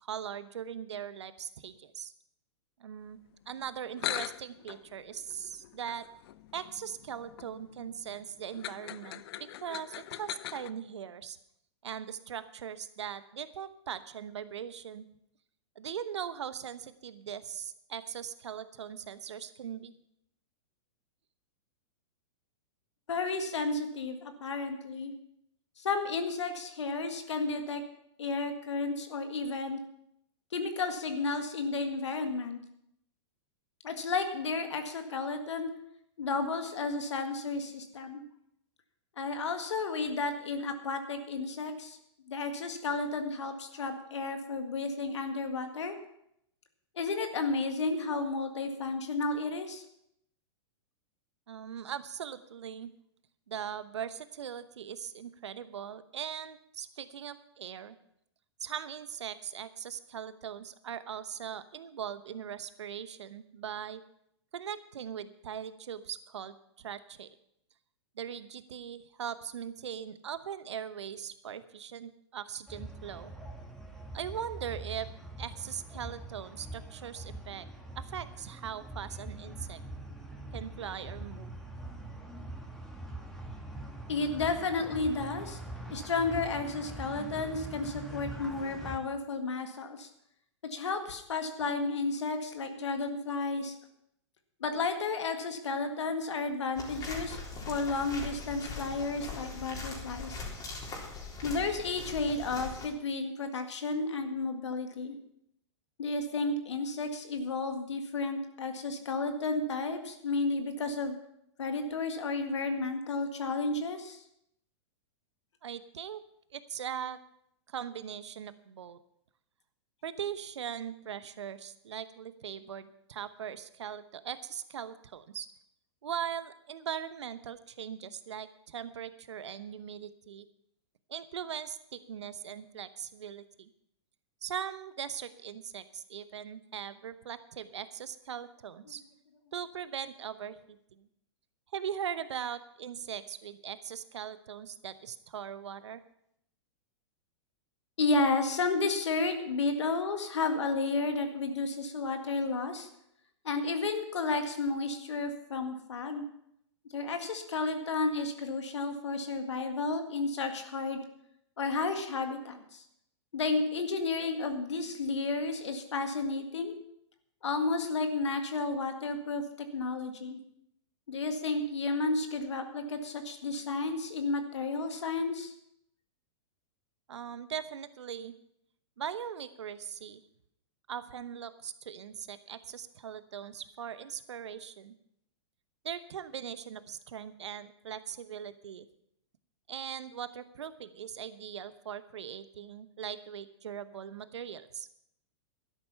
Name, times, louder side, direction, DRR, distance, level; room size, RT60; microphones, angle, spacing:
voice 1, 0.0-2.1 2.8-3.2 3.5-6.1 6.5-11.4 11.8-15.1 15.8-19.9 51.5-52.9 53.5-57.9 58.6-64.0 64.5-67.3 68.2-73.3 74.1-75.1 75.4-77.7 77.9-79.8 80.5-81.5 115.6-116.2 116.5-117.2 117.7-119.0 120.0-125.5 126.0-130.5 131.1-133.7 134.4-139.0 139.5-141.1 141.7-146.0 177.1-178.3 179.0-180.2 180.9-184.9 185.8-188.9 189.7-194.9, right 8 dB, 70° right, 13 dB, 1.0 m, -40 dB
sound 1, 3.7-3.8 4.0-10.7, left 13 dB, 55° left, 0.6 m, -41 dB
voice 2, 23.1-25.1 25.8-27.8 28.2-29.8 30.5-32.6 33.8-35.7 36.2-38.2 39.2-42.0 42.3-46.0 47.0-49.8 84.1-85.6 85.9-90.1 90.6-93.8 94.6-97.4 97.7-100.4 101.4-105.2 106.0-111.1 111.6-114.2 148.0-152.9 153.4-156.2 156.9-161.0 161.6-162.8 163.3-166.7 167.4-170.4 171.1-175.5, left 3 dB, 75° left, 7 dB, 1.8 m, -32 dB
sound 2, 72.7-89.0, right 2 dB, ahead, 2.2 m, -43 dB
sound 3, 96.7-102.9, left 3 dB, 25° left, 3.7 m, -41 dB
12.5 x 11.0 x 5.7 m, 0.76 s
hypercardioid pair, 110°, 15 cm